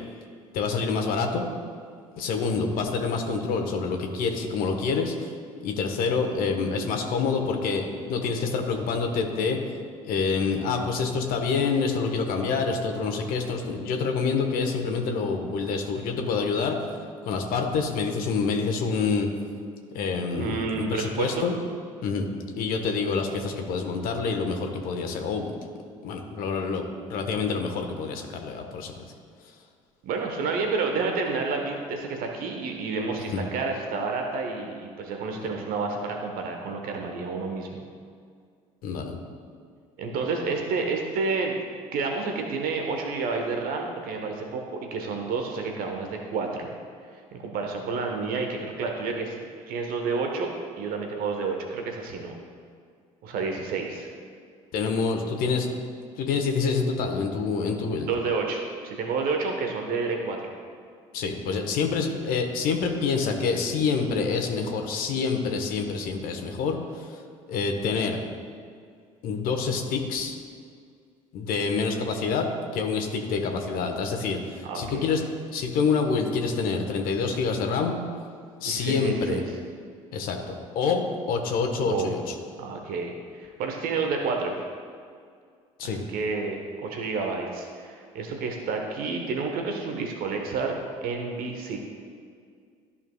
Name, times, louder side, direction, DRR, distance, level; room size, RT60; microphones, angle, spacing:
voice 1, 0.5-1.4 2.2-5.3 5.6-9.6 10.0-16.8 17.2-19.3 19.9-21.5 22.0-22.3 22.6-25.5 26.0-28.9 33.3-33.4 38.8-39.2 54.7-55.7 56.2-58.1 61.1-67.2 67.5-68.2 69.2-70.4 71.3-75.2 75.5-78.0 78.6-79.4 80.1-81.0 81.3-82.3 85.8-86.0, left 5 dB, 55° left, 4 dB, 1.1 m, -27 dB
voice 2, 20.3-21.5 30.0-37.7 40.0-41.6 41.9-46.7 47.3-49.3 49.7-50.5 50.8-52.4 53.2-54.1 58.0-60.5 74.6-75.1 78.6-79.4 81.9-82.2 82.6-84.5 85.8-91.8, right 4 dB, 55° right, 3 dB, 1.1 m, -30 dB
13.5 x 5.6 x 2.3 m, 2.1 s
figure-of-eight pair, 55°, 18 cm